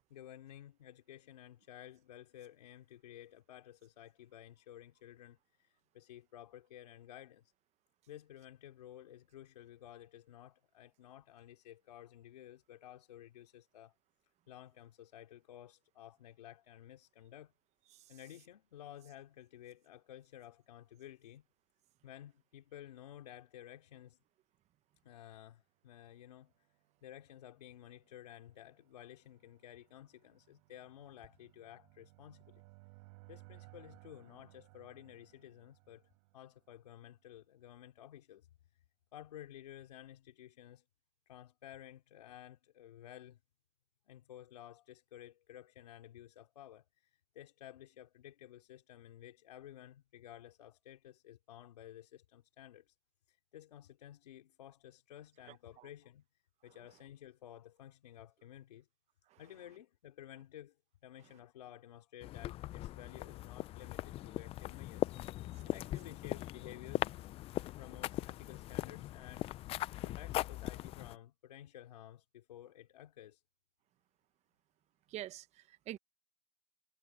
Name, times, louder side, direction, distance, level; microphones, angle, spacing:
voice 1, 0.1-7.5 8.1-13.9 14.5-17.5 18.1-21.4 22.0-24.2 25.0-26.5 27.0-32.7 33.3-36.0 36.3-38.5 39.1-40.8 41.3-43.4 44.1-52.9 53.3-56.2 56.6-58.9 59.4-60.8 61.0-67.1 67.8-73.4, left 12 dB, 90° left, 2.7 m, -54 dB
sound 1, 26.5-37.3, right 29 dB, 60° right, 6.9 m, -62 dB
sound 2, 62.2-71.2, left 15 dB, 30° left, 0.4 m, -40 dB
voice 2, 75.1-76.0, right 13 dB, 35° right, 0.9 m, -46 dB
supercardioid pair, 125°, 20 cm